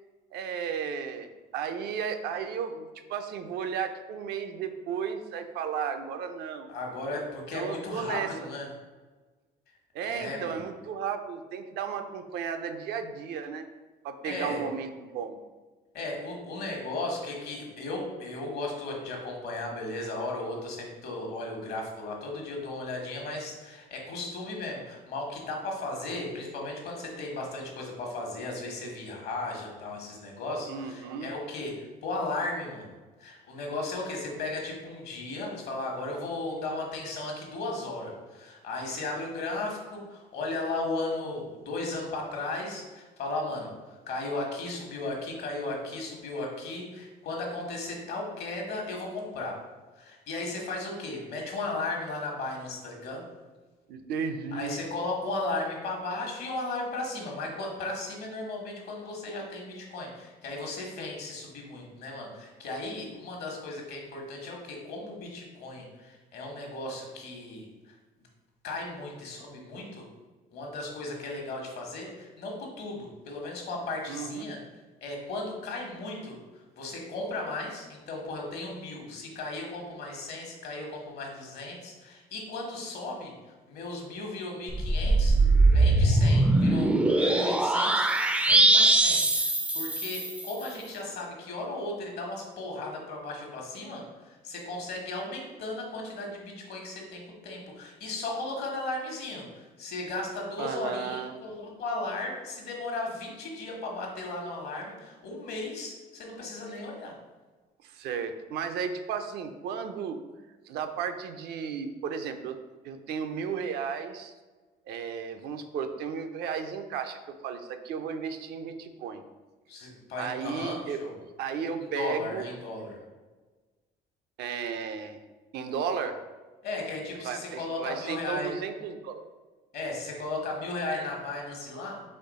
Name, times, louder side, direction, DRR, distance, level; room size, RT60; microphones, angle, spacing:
voice 1, 0.3-6.7 7.5-8.3 9.9-13.7 14.0-15.4 30.7-31.3 36.5-36.8 53.9-54.8 74.1-74.4 100.6-101.4 107.8-110.2 110.7-112.6 112.8-114.3 114.9-119.2 120.2-121.0 121.4-122.5 124.4-125.2 125.5-126.2 127.2-129.2, right 7 dB, 75° right, 7 dB, 0.5 m, -34 dB
voice 2, 6.7-8.7 10.0-10.6 14.2-14.6 15.9-32.9 33.2-49.6 50.0-53.3 54.5-68.0 68.6-70.0 70.5-74.6 75.0-76.4 76.8-83.3 83.7-85.4 85.6-88.1 88.4-107.1 119.7-121.2 121.8-123.0 126.6-128.5 129.7-132.0, left 2 dB, 70° left, 1 dB, 1.2 m, -36 dB
sound 1, 84.7-90.5, right 2 dB, 5° right, 0.3 m, -22 dB
4.3 x 3.1 x 4.0 m, 1.3 s
cardioid pair, 110°, 17 cm